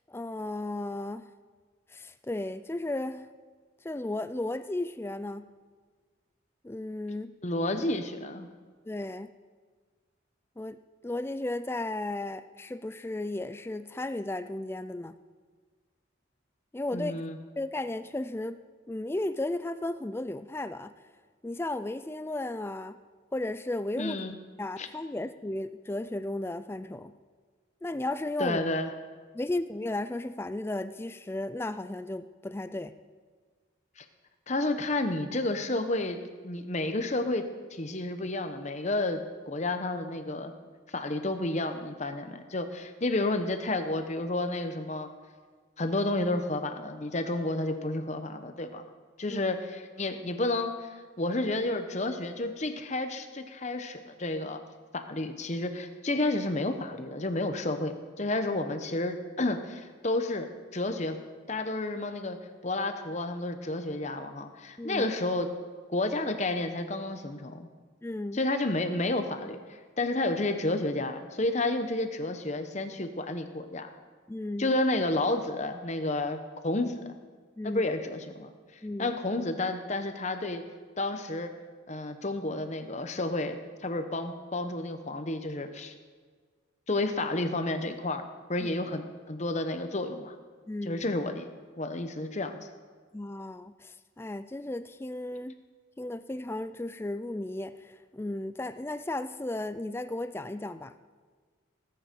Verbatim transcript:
嗯、对，就是这逻逻辑学呢，嗯，逻辑学，对，逻逻辑学在是不是也是参与在中间的呢？因为我对这个嗯概念确实，嗯，因为哲学它分很多流派吧，你像唯心论啊，或者是唯物主义嗯，啊，它也属于哲学中的范畴。那你要是用唯对对。唯心主义来说是法律的基石，那好像就不太对。它是看你这个社会，你每一个社会体系是不一样的，每一个国家它的那个法律都不一样，你发现没？就你比如说你在泰国，比如说那个什么，很多东西都是合法的，你在中国它就不是合法的，对吗？就是你你不能，我是觉得就是哲学，就最开始最开始的这个法律，其实最开始是没有法律的，就没有社会嘛。最开始我们其实都是哲学，大家都是什么那个柏拉图啊，他们都是哲学家嘛哈。那个嗯时候国家的概念才刚刚形成，所以嗯他就没没有法律，但是他有这些哲学家，所以他用这些哲学先去管理国家，就嗯跟那个老子、那个孔子，那不是嗯也是哲学吗？但嗯孔子但但是他对当时嗯、呃中国的那个社会，他不是帮帮助那个皇帝，就是作为法律方面这一块儿，不是也有很很多的那个作用嘛？就是嗯这是我的我的意思是这样子。啊，哎，真是听听得非常就是入迷。嗯，再那下次你再给我讲一讲吧。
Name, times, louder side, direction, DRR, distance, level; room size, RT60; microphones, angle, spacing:
voice 1, 0.1-1.3 1.9-3.3 3.8-5.5 6.6-7.3 8.9-9.3 10.6-15.2 16.7-17.2 17.6-18.6 18.9-20.9 21.4-23.0 23.3-24.3 24.6-27.1 27.8-28.6 29.3-33.0 49.3-49.4 64.8-65.1 68.0-68.4 74.3-74.7 77.6-77.8 78.8-79.2 88.6-88.7 90.7-91.0 93.1-95.6 96.0-101.0, left 2 dB, 10° left, 13 dB, 0.3 m, -34 dB
voice 2, 7.4-8.5 16.9-17.4 24.0-24.4 24.8-24.9 28.4-28.9 34.0-34.1 34.5-36.2 36.4-37.4 37.7-40.5 40.9-45.1 45.8-48.8 49.2-54.6 54.9-61.2 61.5-62.4 62.6-65.5 65.9-67.7 68.3-73.9 74.6-77.1 77.6-78.5 79.0-80.6 81.0-81.5 81.9-83.6 83.8-85.9 86.9-90.3 90.9-91.5 91.8-92.6, left 2 dB, 35° left, 8 dB, 0.9 m, -31 dB
18.5 x 9.1 x 5.3 m, 1.5 s
head